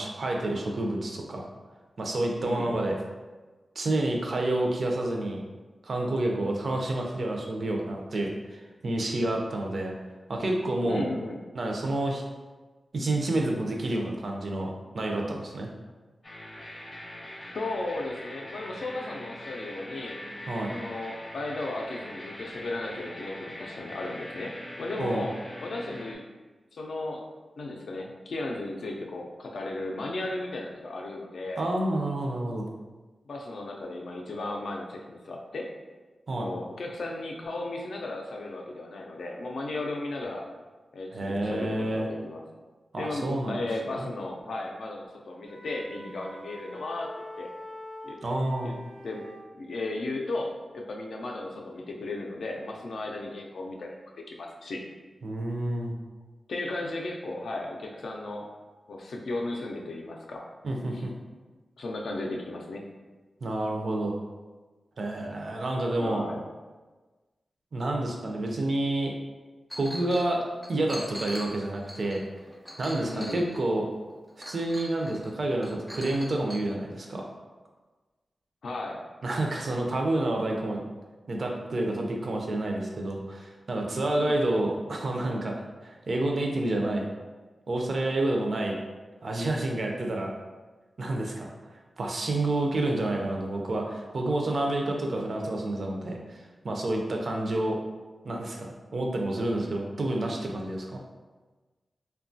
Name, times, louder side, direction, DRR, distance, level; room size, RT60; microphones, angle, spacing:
voice 1, 0.0-1.5 2.0-2.9 3.8-5.4 5.8-9.9 10.3-11.0 11.5-12.2 12.9-15.7 20.5-20.7 25.0-25.2 31.6-32.7 36.3-36.5 41.1-42.1 42.9-44.1 48.2-48.7 55.2-56.0 60.6-61.1 63.4-64.2 65.0-66.3 67.7-69.1 69.8-70.4 70.7-72.2 72.8-73.9 74.5-77.3 79.2-80.8 81.3-87.1 87.7-88.8 89.2-90.3 91.0-91.5 92.0-97.8 98.2-101.0, right 1 dB, 60° right, 1 dB, 0.4 m, -29 dB
voice 2, 2.4-2.7 10.8-11.4 17.5-20.2 20.7-24.5 24.8-26.2 26.7-27.2 27.6-31.7 33.3-35.7 36.4-40.4 40.9-42.4 43.0-47.1 47.4-47.5 48.0-48.2 48.6-48.8 49.0-49.2 49.5-53.9 54.3-54.8 56.5-58.5 58.9-60.5 60.9-61.1 61.8-62.8 66.0-66.5 73.1-73.5 78.6-79.0 84.1-84.4, left 2 dB, 85° left, 0 dB, 0.4 m, -35 dB
sound 1, 16.2-26.1, left 1 dB, 40° left, 0.6 m, -42 dB
sound 2, 45.5-49.4, equal, 85° right, 1.0 m, -44 dB
Chink clink, 69.7-70.3 70.6-73.8 74.4-75.3 75.6-76.6, equal, ahead, 0.4 m, -41 dB
2.9 x 2.2 x 2.6 m, 1.3 s
wide cardioid pair, 85°, 0 cm